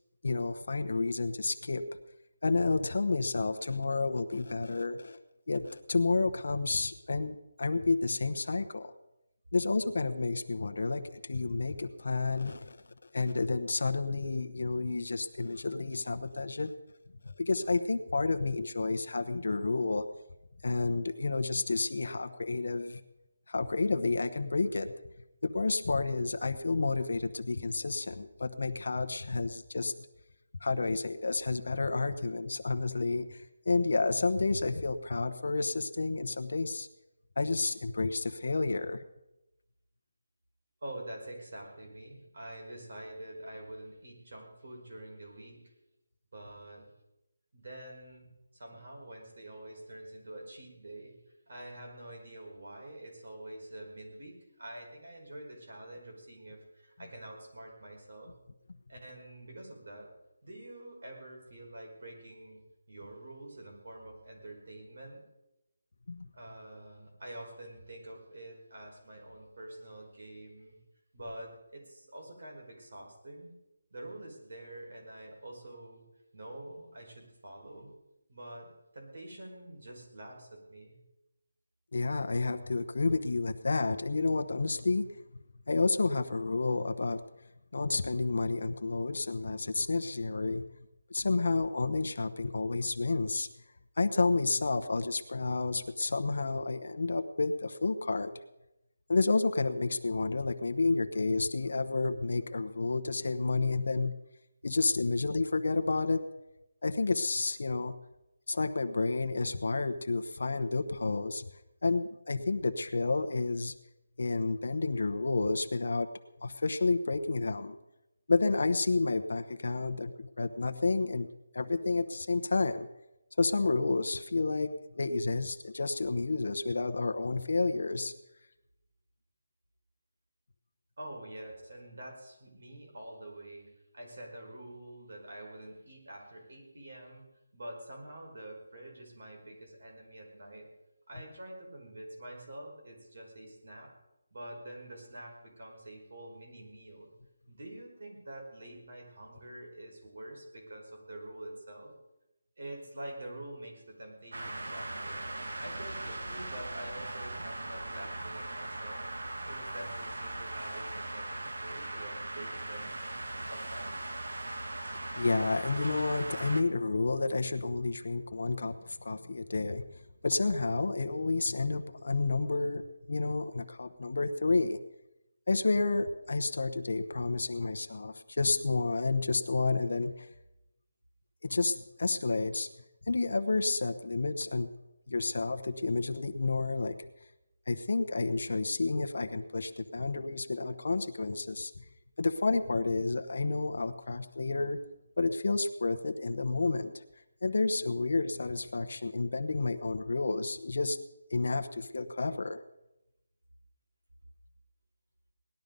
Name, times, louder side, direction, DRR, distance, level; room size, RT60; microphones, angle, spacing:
voice 1, 0.2-1.8 2.4-5.2 5.5-7.3 7.6-8.9 9.5-12.8 13.1-16.7 17.2-20.0 20.6-23.0 23.5-24.9 25.4-29.9 30.6-36.9 37.4-39.0 66.1-66.3 81.9-85.2 85.7-87.2 87.7-90.6 91.1-93.5 94.0-98.3 99.1-104.1 104.6-106.2 106.8-107.9 108.5-111.5 111.8-113.7 114.2-116.1 116.4-117.8 118.3-121.3 121.5-122.9 123.4-128.1 165.2-169.8 170.2-172.8 173.1-174.8 175.5-180.3 181.4-182.7 183.1-184.7 185.1-187.0 187.7-191.8 192.2-194.8 195.2-197.0 197.4-201.0 201.3-202.6, left 3 dB, 50° left, 8 dB, 0.9 m, -30 dB
voice 2, 40.8-45.7 46.3-46.9 47.5-48.3 48.5-51.2 51.5-58.3 58.9-60.1 60.4-62.6 62.9-65.2 66.3-70.8 71.1-73.5 73.9-76.0 76.3-77.9 78.3-81.0 131.0-137.2 137.5-140.7 141.1-143.9 144.3-147.1 147.5-151.9 152.6-155.2 155.6-159.0 159.4-163.1 163.4-164.1, right 1 dB, 50° right, 0 dB, 5.4 m, -46 dB
sound 1, 154.3-166.6, right 2 dB, 85° right, 1.8 m, -39 dB
19.0 x 12.0 x 5.3 m, 0.93 s
figure-of-eight pair, 180°, 0 cm